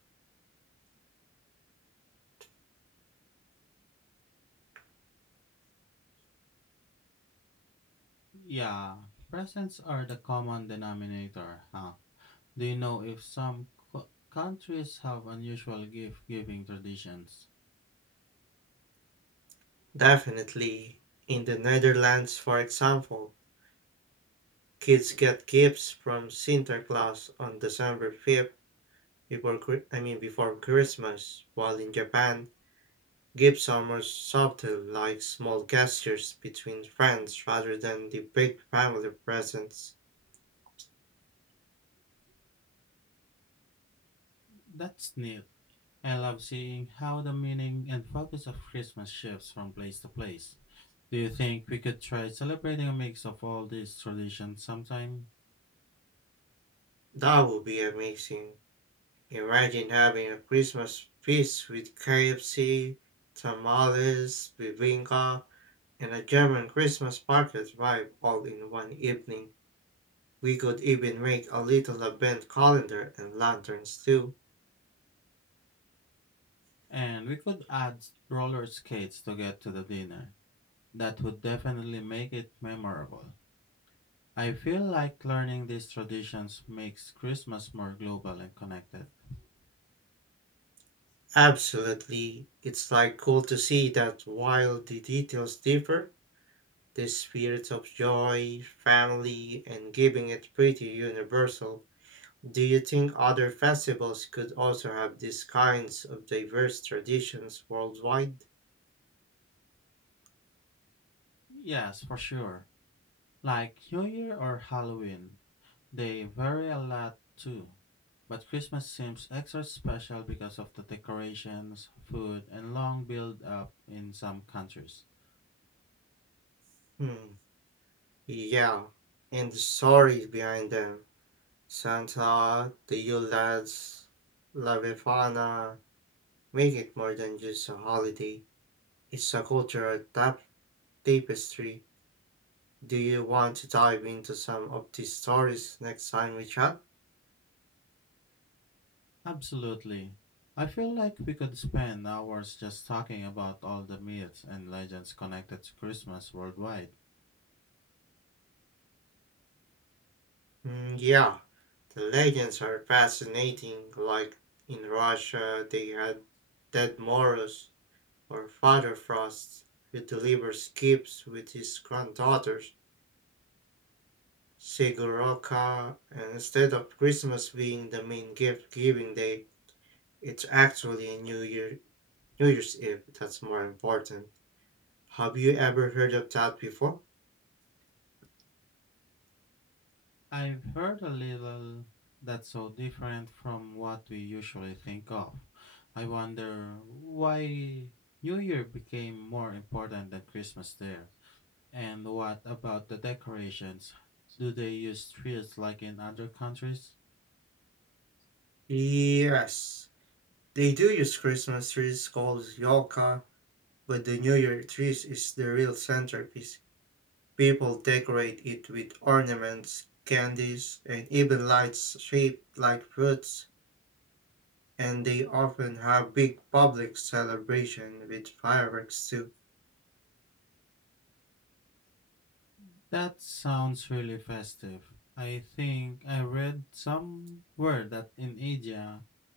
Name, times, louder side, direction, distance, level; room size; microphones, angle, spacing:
voice 1, 8.3-9.1 9.3-13.6 13.9-14.0 14.3-17.4 44.5-45.4 46.0-50.9 51.1-55.2 76.9-80.3 80.9-83.3 84.4-89.0 111.5-112.6 113.4-115.3 115.6-117.1 117.4-117.7 118.4-125.0 149.2-150.1 150.6-156.9 190.3-191.8 192.2-197.9 198.2-201.4 201.7-204.0 204.4-206.9 232.6-239.0, left 2 dB, 70° left, 0.7 m, -36 dB
voice 2, 19.9-20.9 21.3-23.3 24.8-28.5 29.3-32.4 33.3-39.9 57.1-58.5 59.3-62.9 63.4-65.4 66.0-69.5 70.4-74.3 91.3-96.1 97.0-101.8 102.4-108.4 127.0-127.3 128.3-128.9 129.3-131.0 131.7-134.0 134.5-135.8 136.5-138.4 139.1-140.4 141.0-141.8 142.8-146.8 160.6-161.4 162.0-164.3 164.7-166.2 166.7-167.6 168.3-169.4 169.9-172.7 174.6-179.4 180.2-181.8 182.4-184.2 185.1-187.0 208.7-209.8 210.6-213.2 213.9-216.6 217.4-219.8 220.1-223.4 224.8-229.3, right 4 dB, 75° right, 0.7 m, -28 dB
2.6 x 2.2 x 2.4 m
head